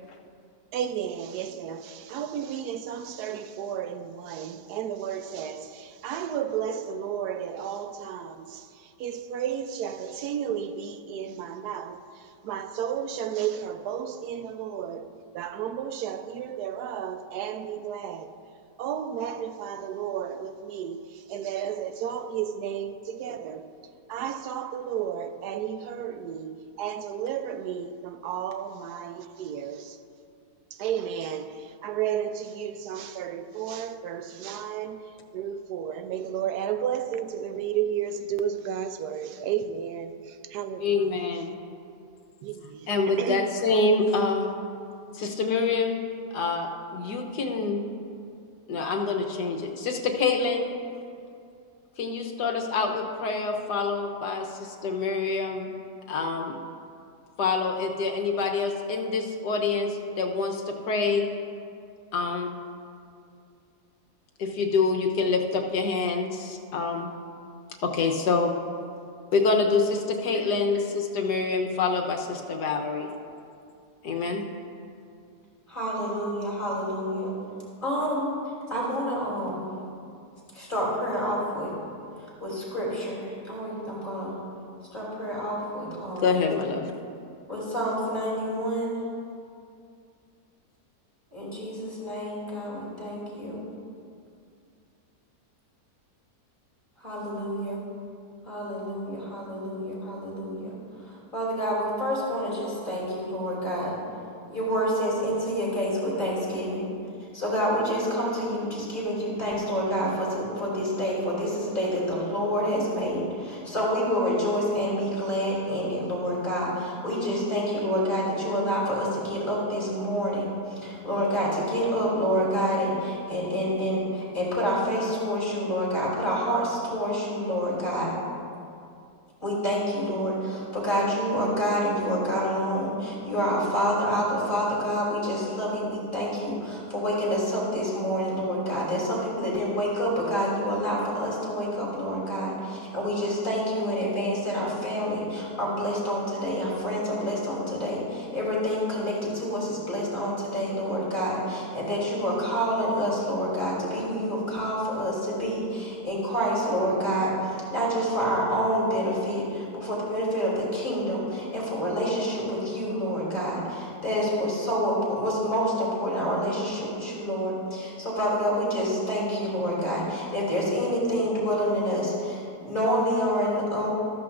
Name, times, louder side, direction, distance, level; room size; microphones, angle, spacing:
voice 1, 0.7-8.7 9.0-12.0 12.4-18.3 18.8-23.7 24.1-30.0 30.7-41.1 42.4-43.5, right 9 dB, 80° right, 1.2 m, -33 dB
voice 2, 40.8-41.5 42.9-44.5 45.1-46.0 46.3-47.9 48.7-50.7 52.0-55.7 56.1-56.6 57.4-61.2 62.1-62.6 64.4-67.1 67.8-68.5 69.3-73.1 74.0-74.4 86.2-86.8, left 4 dB, 90° left, 1.6 m, -26 dB
voice 3, 75.7-77.3 77.8-78.3 78.7-79.7 80.5-81.7 82.4-84.3 84.9-86.4 87.5-89.0 91.3-93.6 97.0-97.8 98.4-100.7 101.3-103.9 104.5-106.9 107.3-128.1 129.4-173.9, equal, 30° left, 3.1 m, -28 dB
14.0 x 14.0 x 2.5 m
omnidirectional pair, 1.7 m